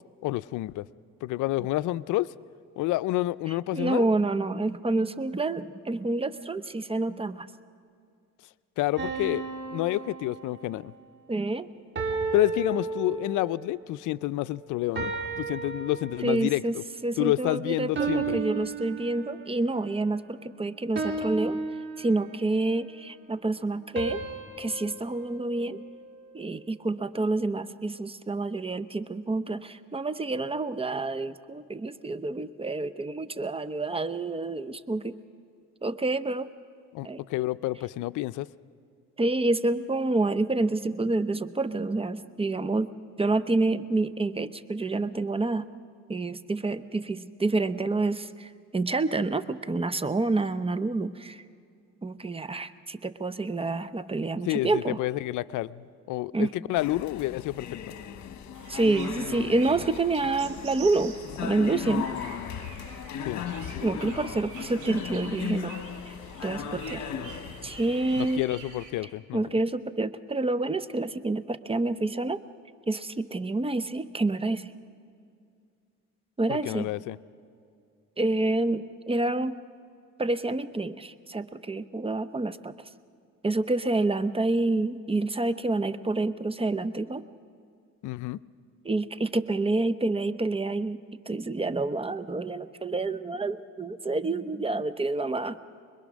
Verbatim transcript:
O los junglas. Porque cuando los junglas son trolls, o sea, uno, no- uno no puede hacer nada. No, no, no. el- Cuando es jungla, el jungla es troll sí se nota más. Claro, porque no hay objetivos, primero que nada. ¿Sí? Pero es que, digamos, tú en la botlane, tú sientes más el troleo, ¿no? Tú sientes, lo sientes más Sí, se, directo. se Tú lo siente estás más viendo directo porque siempre. yo lo estoy viendo y no, y además porque puede que no sea troleo, sino que la persona cree que sí está jugando bien y, y culpa a todos los demás. Y eso es la mayoría del tiempo. Es como, en plan, no me siguieron la jugada, y es como que yo estoy haciendo muy feo y tengo mucho daño. ah, Es como que, ok, bro. O- eh, Ok, bro, pero pues si no piensas. Sí, y es que como hay diferentes tipos de, de soportes, o sea, digamos, yo no tiene mi Engage, pues yo ya no tengo nada. Y es dife- difis- diferente a lo es Enchanter, ¿no? Porque una zona, una Lulu, como que ya sí te puedo seguir la, la pelea mucho Sí, sí, te puede tiempo. seguir la cal. O es que con la Mm. Lulu hubiera sido perfecto. Sí, sí, sí. Y no, es que tenía la Lulu, con el Lucian. Sí. Como que el parcero pues se tiltió y dije, no, te vas a spotear. No Sí. quiero soportarte, No no. quiero soportarte, pero lo bueno es que la siguiente partida me fui sola. Y eso sí, tenía una S que no era S. No era Porque no era S. ese. Eh, era, parecía mi player. O sea, porque jugaba con las patas. Eso que se adelanta y, y él sabe que van a ir por él, pero se adelanta igual. Ujú. Y, y que pelea y pelea y pelea. Y, y tú dices, ya no más, no, ya no pelees más. En serio, ya me tienes mamá.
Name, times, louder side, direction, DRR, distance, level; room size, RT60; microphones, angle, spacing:
voice 1, 0.2-0.9 1.2-2.3 2.8-4.1 8.8-9.4 9.7-10.9 12.3-16.8 17.2-18.4 36.9-38.5 54.5-57.8 63.3-63.4 68.2-69.5 76.5-77.2 88.0-88.4, left 16 dB, 90° left, 16 dB, 0.5 m, -29 dB
voice 2, 3.7-7.5 11.3-11.7 16.2-16.7 17.0-21.6 22.0-24.2 24.6-25.8 26.3-35.1 35.8-36.5 37.0-37.2 39.2-42.9 43.2-45.7 46.1-51.4 52.0-55.0 56.3-56.5 58.7-61.2 61.4-62.1 63.8-65.8 66.1-66.2 66.4-67.0 67.6-68.5 69.3-72.4 72.9-74.8 76.4-76.9 78.2-79.6 80.2-82.7 83.4-87.2 88.8-91.0 91.3-95.6, right 2 dB, 20° right, 13 dB, 0.8 m, -28 dB
sound 1, 9.0-10.9 11.9-13.6 14.9-16.5 17.9-19.6 20.9-22.6 23.9-26.3, right 4 dB, 40° right, 3.4 m, -34 dB
sound 2, 56.7-68.4, left 8 dB, 65° left, 1.3 m, -37 dB
sound 3, 58.5-68.9, right 4 dB, 85° right, 5.0 m, -47 dB
25.0 x 21.5 x 6.3 m, 2.3 s
cardioid pair, 90°, 30 cm